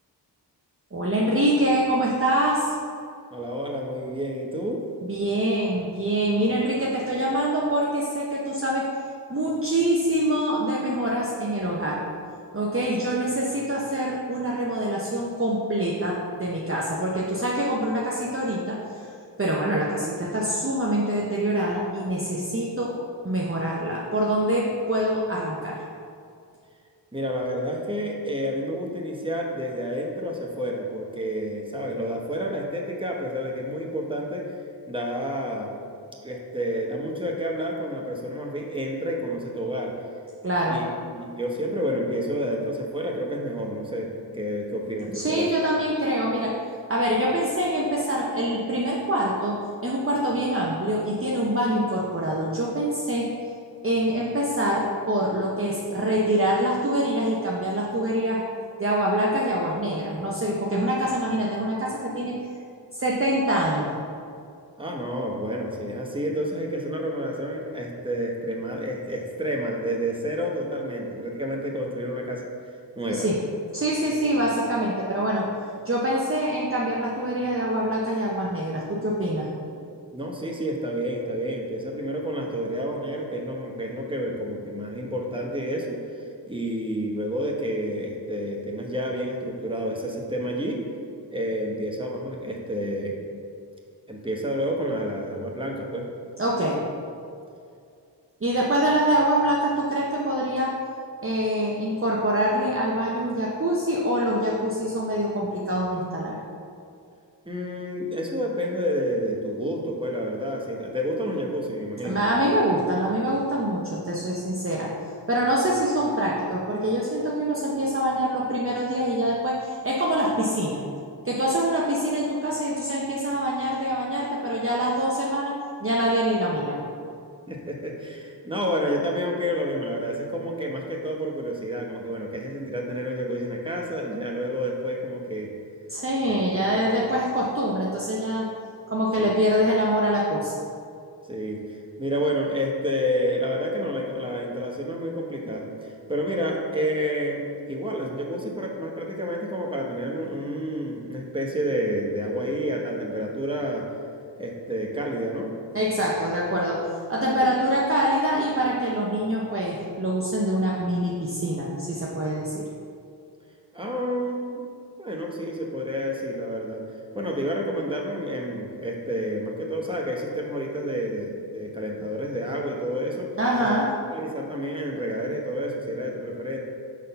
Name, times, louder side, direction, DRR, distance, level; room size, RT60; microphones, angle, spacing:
voice 1, 0.9-2.7 5.0-8.9 9.3-12.0 12.5-19.1 19.4-23.0 23.2-25.8 40.4-40.8 45.1-46.6 46.9-53.4 53.8-58.4 58.8-62.5 62.9-63.9 73.1-73.4 73.7-75.5 75.9-79.5 96.4-96.9 98.4-100.8 101.2-106.4 112.0-114.9 115.3-120.8 121.2-126.8 135.9-138.5 138.9-140.6 155.7-162.6 173.4-173.9, right 1 dB, 30° right, -4 dB, 0.8 m, -25 dB
voice 2, 3.3-4.8 13.1-13.2 27.1-34.4 34.9-35.7 36.2-39.9 40.7-40.9 41.1-45.5 64.8-72.4 73.0-73.3 80.1-86.0 86.5-90.8 91.3-93.1 94.1-96.0 107.4-112.2 127.5-135.5 136.3-136.4 136.7-136.8 139.2-139.3 141.3-153.8 154.4-155.5 157.4-157.5 163.7-164.6 165.0-166.8 167.1-173.3 173.6-173.8 174.1-176.6, equal, 10° right, -1 dB, 1.1 m, -29 dB
6.3 x 4.0 x 5.5 m, 2.4 s
wide cardioid pair, 45°, 43 cm